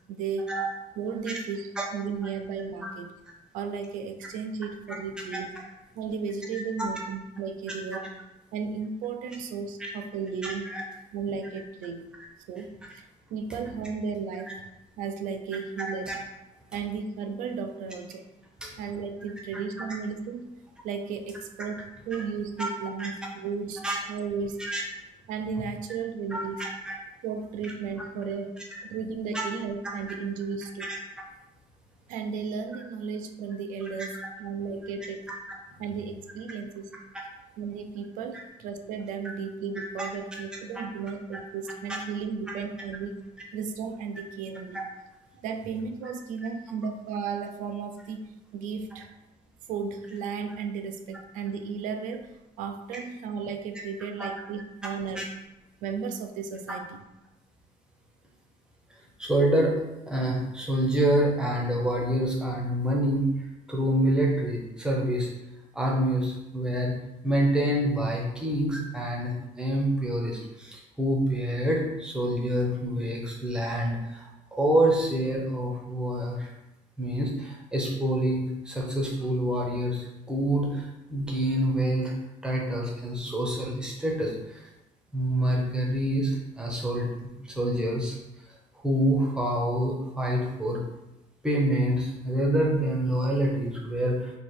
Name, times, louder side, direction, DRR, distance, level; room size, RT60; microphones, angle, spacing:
voice 1, 0.1-0.5 1.0-3.2 3.5-5.6 6.0-8.1 8.5-10.7 11.1-12.1 12.5-13.0 13.3-14.6 15.0-16.2 16.7-18.3 18.8-20.6 20.8-24.7 25.3-26.6 27.2-30.9 32.1-35.3 35.8-36.9 37.6-43.2 43.5-44.9 45.4-48.2 48.5-49.1 49.7-55.3 55.8-57.0, right 5 dB, 75° right, 8 dB, 0.4 m, -34 dB
voice 2, 10.4-10.8 16.1-16.2 18.6-18.7 22.6-22.7 23.0-23.1 23.8-24.0 24.6-24.8 26.3-26.9 30.1-30.2 30.8-31.0 39.8-40.1 40.7-40.8 41.9-42.0 44.7-44.8 54.2-54.3 55.2-55.3 59.2-59.7 60.1-63.3 63.7-65.3 65.7-66.9 67.2-76.5 77.0-82.1 82.4-84.3 85.1-87.3 87.6-88.2 88.8-90.8 91.4-94.3, right 1 dB, 5° right, -2 dB, 0.7 m, -27 dB
3.2 x 2.8 x 4.3 m, 0.94 s
cardioid pair, 165°, 13 cm